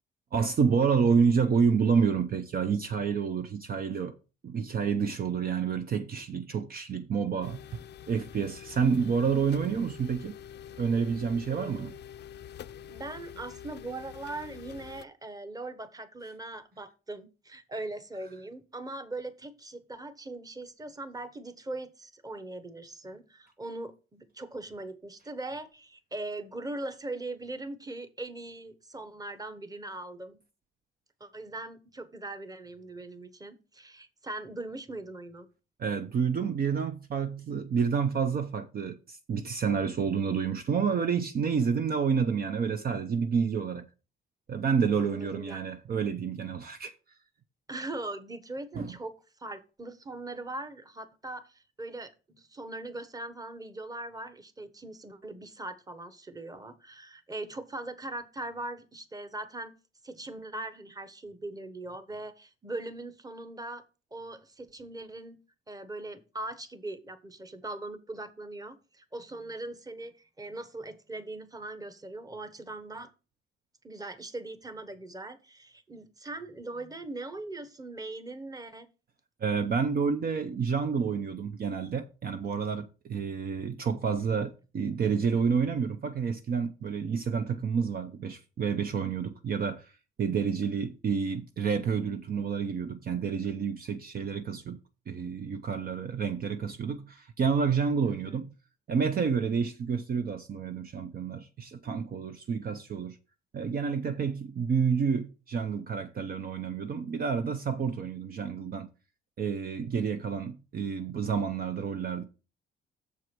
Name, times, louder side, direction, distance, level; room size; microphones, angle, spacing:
voice 1, 0.3-4.1 4.4-7.8 8.1-10.4 10.8-11.9 35.8-43.8 44.5-46.9 48.7-48.9 79.4-89.9 90.2-94.8 95.1-98.5 98.9-103.2 103.5-108.9 109.4-112.2, right 6 dB, 50° right, 0.7 m, -29 dB
sound 1, 7.4-15.0, left 10 dB, 60° left, 0.5 m, -46 dB
voice 2, 11.5-12.0 12.9-30.4 31.2-35.5 45.0-45.6 47.7-49.1 49.4-59.7 60.0-63.8 64.1-65.4 65.7-73.1 73.8-78.9 98.0-98.4, right 2 dB, 20° right, 1.1 m, -40 dB
7.0 x 4.7 x 6.1 m
cardioid pair, 90°, 20 cm